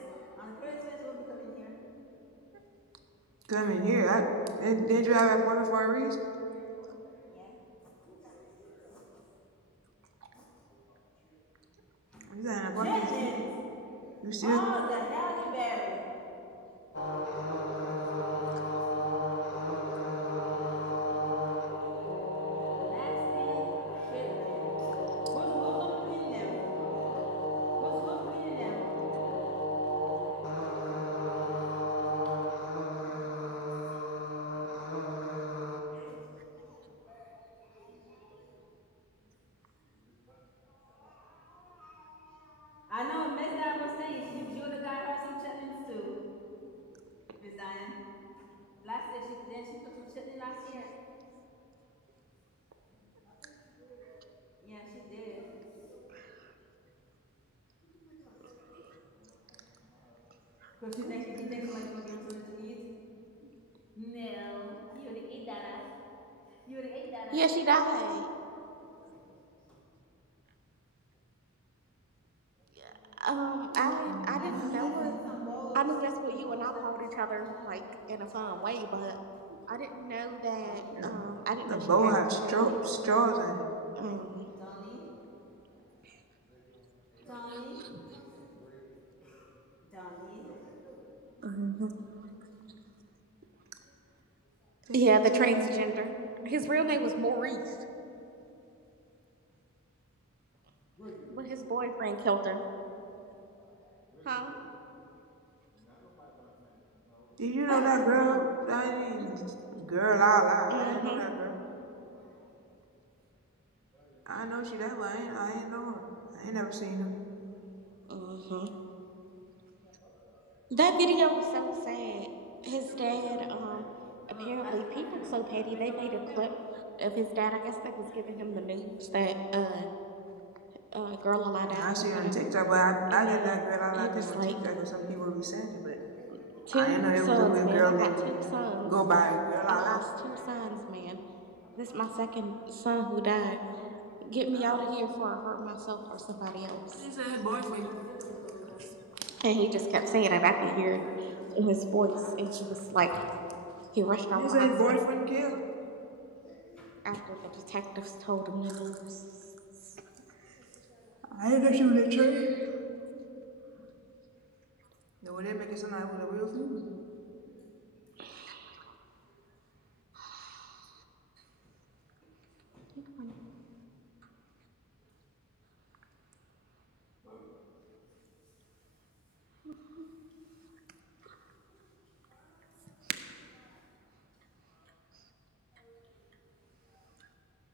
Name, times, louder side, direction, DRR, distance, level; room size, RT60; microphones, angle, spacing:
voice 1, 0.0-1.8 2.1-2.2 5.0-5.2 6.5-9.1 10.3-11.0 11.2-11.4 12.1-12.3 12.7-16.1 17.0-17.5 18.0-19.1 20.7-21.7 22.8-29.3 30.5-30.8 31.1-32.0 33.0-35.0 35.9-38.6 40.1-46.2 46.9-47.0 47.4-48.0 48.3-48.4 48.8-50.9 53.0-54.2 54.6-56.1 58.0-58.9 59.2-60.3 60.6-62.8 64.0-65.9 66.5-67.4 68.7-69.4 69.7-69.8 72.8-73.3 74.3-75.9 76.2-78.7 79.7-79.9 80.6-81.7 82.3-82.8 83.3-83.4 84.1-84.2 84.5-85.3 85.7-85.8 86.5-89.5 89.8-91.7 92.3-92.4 93.8-93.9 94.6-94.7 101.0-101.7 103.1-103.2 103.6-104.7 105.7-106.8 107.1-108.0 108.6-108.8 111.4-112.4 113.9-114.4 117.0-117.6 117.8-118.0 118.4-118.5 119.8-120.8 121.8-121.9 122.6-126.6 128.0-129.2 134.3-135.1 135.4-135.6 135.9-137.1 137.4-138.8 139.6-140.7 141.3-142.6 143.7-144.3 145.9-146.1 147.7-148.8 151.0-152.3 156.2-157.0 157.3-157.7 160.4-161.1 163.0-163.4 163.7-163.9 167.3-167.7 168.0-168.4 169.3-169.4 172.7-172.9 173.3-173.4 177.2-177.5 181.8-181.9 182.3-182.9 183.6-183.8 184.7-184.9 185.8-186.1 186.9-187.0, equal, 5° left, -5 dB, 1.5 m, -44 dB
voice 2, 3.5-4.3 4.6-6.2 12.3-13.0 14.2-14.6 61.0-61.8 73.8-75.5 81.0-81.1 81.7-83.6 94.9-95.0 95.3-95.7 96.4-96.6 107.4-109.4 109.7-111.6 114.3-116.0 116.3-117.1 131.6-136.0 136.7-138.2 138.8-140.0 144.5-144.8 146.9-147.9 152.5-152.6 154.3-155.6 161.3-162.5 165.2-166.8, right 3 dB, 85° right, 6 dB, 0.7 m, -29 dB
sound 1, 16.9-35.8, equal, 55° left, 1.2 m, -33 dB
voice 3, 67.3-68.3 72.8-72.9 73.2-75.2 75.7-77.8 78.1-79.2 79.7-82.1 82.4-82.5 84.0-84.5 91.4-91.9 94.9-96.1 96.5-97.6 101.4-102.6 104.3-104.6 108.2-108.4 109.2-109.3 110.7-111.2 118.1-118.7 120.7-122.3 122.6-123.8 124.5-125.0 125.3-126.1 126.4-126.5 127.0-129.9 130.9-132.3 133.1-133.6 133.9-134.6 136.7-137.0 137.3-138.9 139.7-141.2 141.8-143.6 144.2-146.8 149.4-151.0 151.6-152.6 152.9-153.1 153.9-154.7 157.0-157.4 157.7-159.0 168.2-168.8 170.2-170.8 173.2-173.3 179.6-180.1, right 4 dB, 45° right, 8 dB, 0.6 m, -31 dB
15.5 x 5.3 x 6.2 m, 3.0 s
head